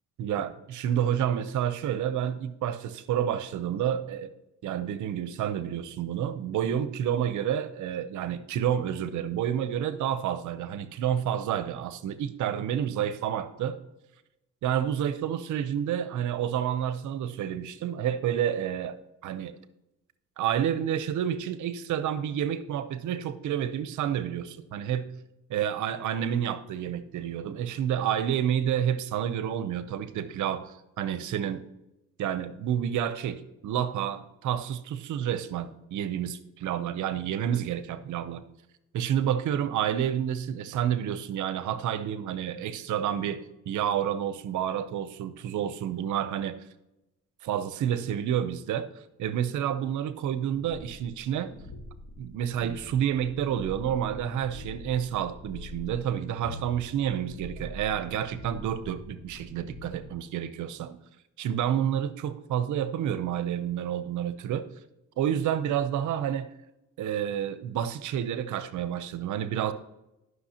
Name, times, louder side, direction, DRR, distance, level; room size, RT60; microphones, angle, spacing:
voice 1, 0.2-4.3 4.6-13.8 14.6-19.0 19.2-19.5 20.4-25.1 25.5-31.6 32.2-38.4 38.9-43.4 43.7-46.6 47.4-48.9 49.2-51.5 52.2-61.0 61.4-64.6 65.2-66.5 67.0-69.7, right 9 dB, 75° right, 12 dB, 0.7 m, -29 dB
sound 1, 50.5-60.2, left 1 dB, 45° left, 1.7 m, -44 dB
12.5 x 6.2 x 2.9 m, 0.92 s
cardioid pair, 90°, 30 cm